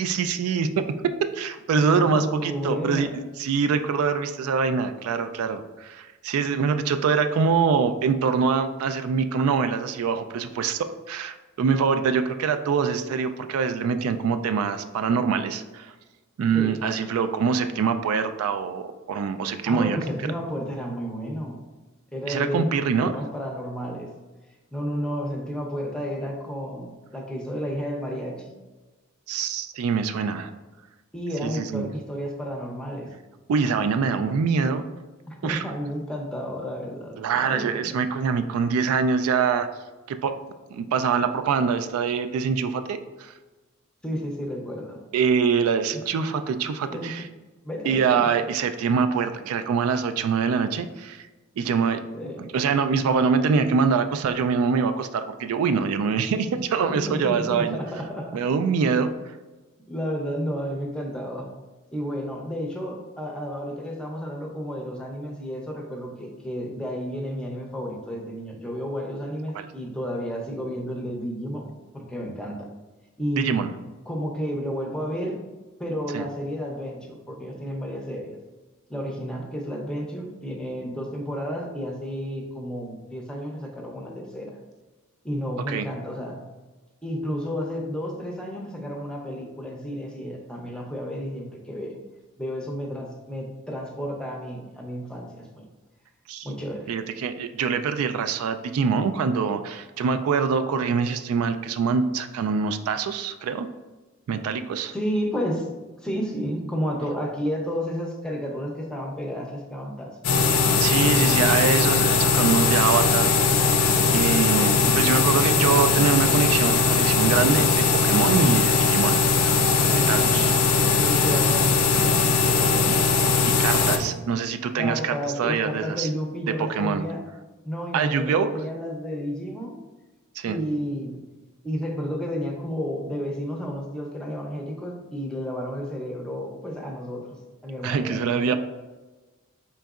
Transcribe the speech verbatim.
sí, sí. Pero eso duró más poquito. Pero sí, Oh, sí recuerdo haber visto esa vaina, claro, claro. Sí, es, mejor dicho, todo era como en torno a, a hacer micronovelas así bajo presupuesto. Mi favorita yo creo que era Tu Voz Estéreo porque a veces le metían como temas paranormales. Mm, sí. así flow como Séptima Puerta o, o, o Séptimo Ah, Día, uy, creo que era. Séptima Puerta era muy bueno. Era Ese era con de Pirri, temas ¿no? paranormales. No, no, no, Séptima Puerta era con la que hizo de la hija del mariachi. Sí, me suena. Y Sí, eran sí, histo- sí. historias paranormales. Uy, esa vaina me da un miedo. A mí me encantaba, la verdad. Claro, yo- eso me coño a mí con diez años ya que po- pasaban la propaganda esta de Desenchúfate. Sí, sí, sí, recuerdo. Eh, la de Desenchúfate, chúfate. Vete, Y, ah, y desenchúfate. Séptima Puerta, que era como a las ocho o nueve de la noche. Y yo me... O Sí. sea, no, mis papás no me tenían que mandar a acostar, yo mismo me iba a acostar porque yo, uy, no, yo no me, yo no me soñaba esa vaina. Me da un miedo. La verdad no, a mí me encantaba. Y bueno, de hecho, a- a- ahorita que estábamos hablando como de los animes y eso, recuerdo que, que de ahí viene mi anime favorito desde niño. Yo veo varios animes ¿Cuál? y todavía sigo viendo el de Digimon porque me encanta. Y Digimon. como que lo vuelvo a ver, pero Sí. la serie de Adventure, porque ellos tienen varias series. La original, que es la Adventure, tiene dos temporadas y hace como diez años que sacaron una tercera. Y no, Ok. me encanta, o sea, incluso hace dos, tres años que sacaron una película en cines y también la fui a ver y siempre que ve- veo eso me, trans- me transporta a mi, a mi infancia, es muy, muy chévere. Fíjate que yo le perdí el rastro a Digimon cuando yo me acuerdo, corrígeme si estoy mal, que eso man sacaron unos tazos, creo, metálicos. Sí, pues, sí, sí, como a to- aquí a todas esas caricaturas que estaban pegadas les sacaban tazos. Sí, sí, sí, a esos sacaron unos de Avatar. Eh, pues yo me acuerdo que yo tenía una conexión, conexión grande de Pokémon y de Digimon, de tazos. Sí, sí, acá. Y cartas. No sé si tú tengas cartas Cartas, las todavía de cartas de esas, Yuppie de yo las Pokémon. tenía, no, Ah, imagínate, yo Yu-Gi-Oh! tenía las de Digimon Sí. y, y recuerdo que tenían como de vecinos a unos tíos que eran evangélicos y le lavaron el cerebro pues a nosotros, a mi hermano y Que a eso mí. era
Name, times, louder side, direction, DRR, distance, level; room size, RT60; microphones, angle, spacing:
voice 1, 0.0-15.9 16.4-20.0 22.3-23.1 29.3-30.5 31.4-31.9 33.5-34.8 35.4-35.6 37.2-39.7 40.1-40.4 40.7-43.3 45.1-47.2 47.8-51.3 51.6-52.1 52.4-57.8 58.3-59.1 69.5-69.7 73.4-73.7 76.1-76.3 85.7-85.9 96.3-96.5 96.9-103.7 104.3-104.9 110.8-113.4 113.6-113.7 114.1-119.2 120.1-120.5 123.5-126.1 126.5-127.1 127.9-128.5 130.4-130.6 137.8-138.6, right 6 dB, 80° right, 10 dB, 0.3 m, -24 dB
voice 2, 1.8-3.1 16.5-16.8 19.7-21.6 22.1-24.1 24.7-28.5 31.1-33.1 35.3-38.0 44.0-45.0 46.9-47.1 47.6-48.5 52.1-52.5 56.9-58.4 59.9-61.5 61.9-72.7 73.2-73.6 74.1-75.4 75.8-78.4 78.9-84.6 85.2-86.4 87.0-92.0 92.4-95.7 96.4-96.9 104.9-105.7 106.0-110.2 119.9-122.9 124.8-127.2 127.6-129.8 130.4-131.2 131.6-138.6, equal, 5° left, 0 dB, 0.6 m, -31 dB
sound 1, 110.2-124.0, left 5 dB, 75° left, 0.5 m, -20 dB
4.3 x 3.9 x 2.3 m, 1.2 s
head